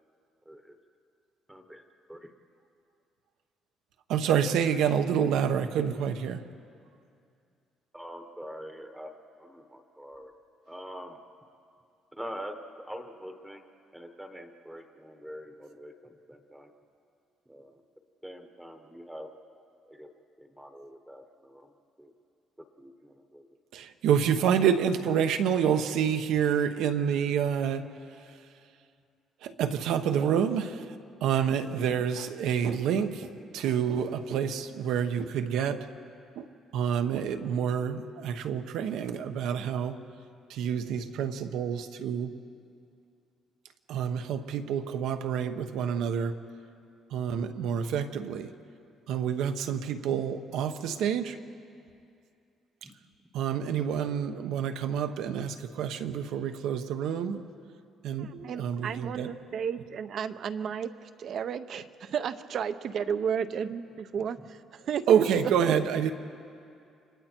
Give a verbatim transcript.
I'm sorry, say again a little louder. I couldn't quite hear. Oh, I'm sorry. I, I'm in my car. Um, no, I, I was just listening, and it's kind of inspirational and very motivational at the same time. Uh, at the same time, you have, I guess, a moderator back in the room. You, if you find it inspirational, you'll see here in the uh, at the top of the room, um, there's a link to a place where you could get um, more actual training about how to use these principles to um, help people cooperate with one another um, more effectively. Um, we've got some people off the stage. Um, anyone want to come up and ask a question before we close the room? And um, I'm, I'm on get... the stage and I'm unmiked, Eric. I've tried to get a word in before. Okay, go ahead. I did.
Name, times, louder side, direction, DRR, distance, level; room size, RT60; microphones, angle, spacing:
voice 1, 1.5-1.8 2.1-2.2 7.9-9.1 9.4-10.3 10.7-11.2 12.2-13.6 13.9-15.9 16.3-16.7 17.5-17.7 18.2-19.3 19.9-20.1 20.4-21.2 21.5-21.6 22.0-22.1 22.8-23.4, equal, 5° right, 5 dB, 1.0 m, -44 dB
voice 2, 4.1-6.4 23.7-27.9 28.2-28.4 29.4-35.9 36.4-36.5 36.7-40.0 40.5-42.3 43.9-46.4 47.1-48.5 49.1-51.4 53.3-57.4 58.0-59.4 65.1-66.1, right 8 dB, 70° right, 8 dB, 1.1 m, -28 dB
voice 3, 58.2-65.7, right 7 dB, 45° right, 12 dB, 0.7 m, -33 dB
29.5 x 25.0 x 4.5 m, 2.5 s
cardioid pair, 180°, 0 cm